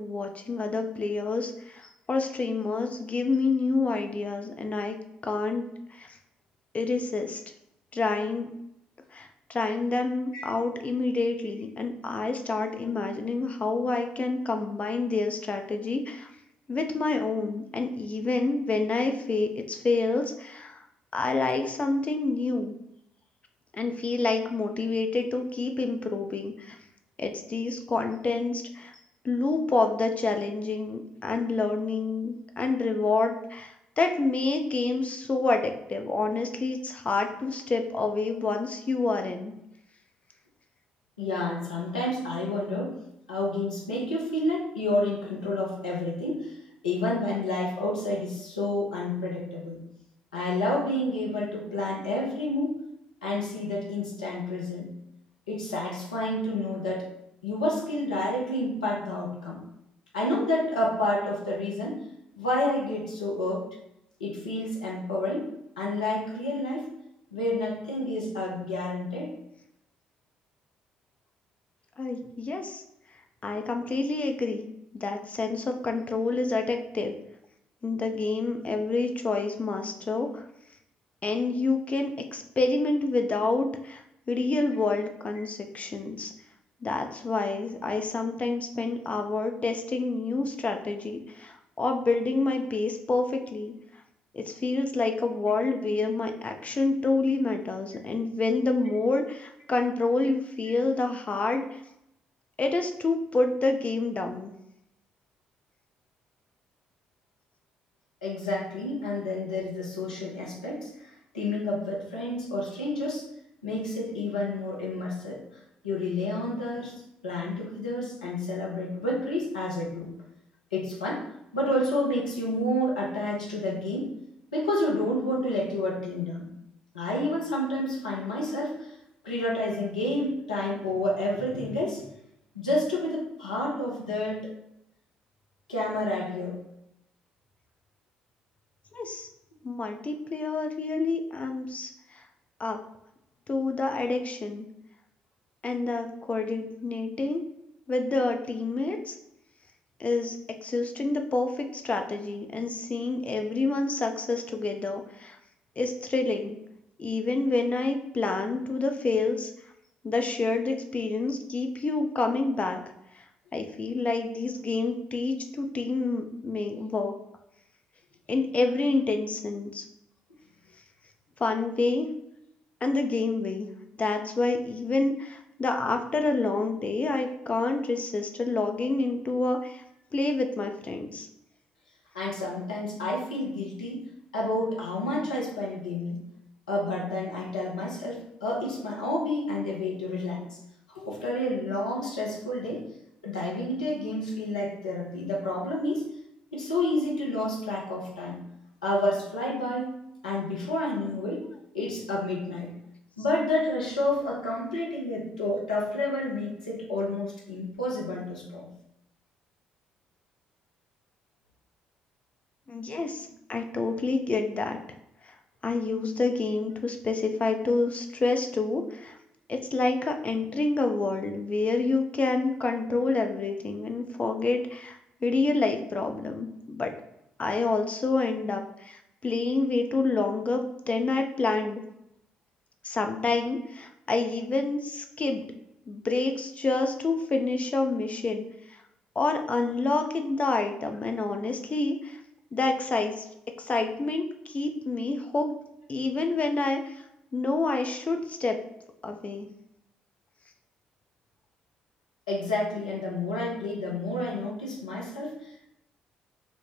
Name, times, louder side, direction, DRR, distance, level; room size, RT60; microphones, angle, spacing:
voice 1, 0.0-4.9 5.2-5.6 5.9-6.2 6.7-7.4 7.9-8.5 9.1-16.3 16.7-20.9 21.1-22.7 23.7-26.8 27.2-28.9 29.2-39.5 72.0-72.8 73.4-74.7 74.9-77.1 77.8-80.5 81.2-86.3 86.8-93.7 94.3-101.8 102.6-104.5 138.9-139.3 139.6-142.2 142.6-142.8 143.5-144.7 145.6-147.4 147.9-149.2 150.0-155.4 155.8-156.6 157.0-159.5 160.0-162.8 163.1-163.2 163.5-167.1 168.3-169.8 171.4-172.1 172.8-173.7 173.9-179.8 180.1-181.3 212.7-214.8 215.2-215.4 215.6-219.2 219.5-226.9 227.4-231.8 232.8-235.4 235.9-238.8 239.2-242.2 242.5-243.3 243.6-245.5 245.9-247.0 247.3-248.6 249.0-249.5, left 3 dB, 35° left, 5 dB, 0.5 m, -28 dB
voice 2, 41.2-43.0 43.3-46.6 46.8-49.8 50.3-52.8 53.2-54.9 55.5-57.1 57.4-59.6 60.1-62.0 62.4-63.6 64.2-65.5 65.8-66.9 67.3-69.3 108.2-113.2 113.6-115.4 115.8-116.9 117.2-120.1 120.7-121.2 121.5-124.1 124.5-126.4 126.9-129.0 129.2-132.0 132.5-134.5 135.7-136.6 182.1-184.1 184.3-186.2 186.7-190.6 190.9-192.8 193.2-196.0 196.5-198.4 198.8-199.9 200.2-201.5 201.7-202.7 203.2-208.7 252.3-255.7, left 1 dB, 85° left, -3 dB, 0.6 m, -29 dB
4.1 x 2.1 x 3.3 m, 0.80 s
figure-of-eight pair, 45°, 4 cm